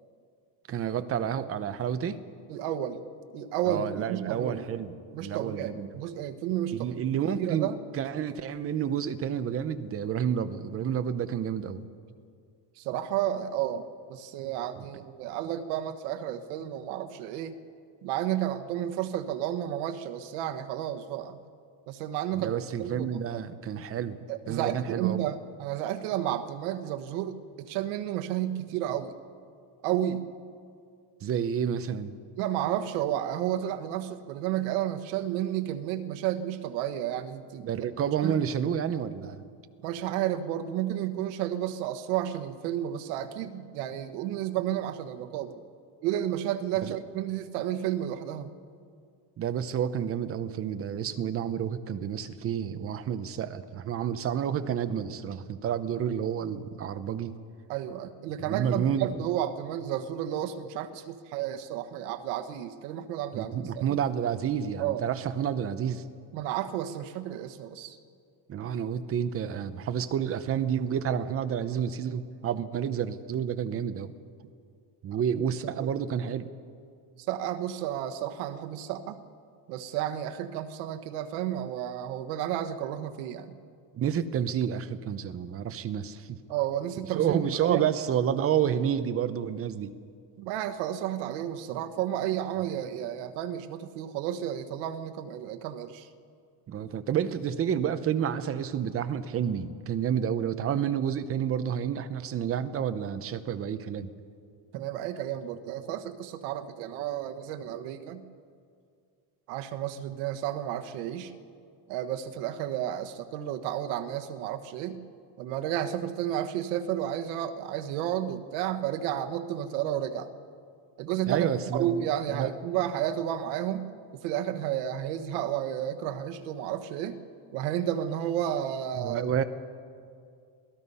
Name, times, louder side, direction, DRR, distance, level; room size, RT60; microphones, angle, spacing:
voice 1, 0.7-2.2 3.7-4.9 5.2-6.0 6.7-11.8 22.3-25.2 31.2-32.2 37.6-39.4 46.8-47.0 49.4-57.4 58.4-59.3 63.3-66.0 68.5-74.1 75.0-76.5 83.9-86.4 87.1-89.9 96.7-104.1 121.2-122.5 129.0-129.4, right 8 dB, 25° right, 11 dB, 0.8 m, -30 dB
voice 2, 2.5-3.0 3.3-4.7 5.1-7.8 12.8-17.6 18.0-21.4 21.9-22.5 22.8-23.4 24.3-29.2 29.8-30.3 32.4-37.7 38.2-38.4 39.8-45.6 46.0-48.5 57.7-64.0 64.8-65.1 66.3-68.0 75.1-75.2 75.6-75.9 77.2-79.2 79.7-83.6 86.5-87.8 90.4-96.1 104.7-108.2 109.5-111.3 111.9-115.0 115.4-120.3 121.0-127.2 127.5-129.2, right 11 dB, 85° right, 6 dB, 1.4 m, -32 dB
27.5 x 18.0 x 5.5 m, 2.3 s
cardioid pair, 160°, 50 cm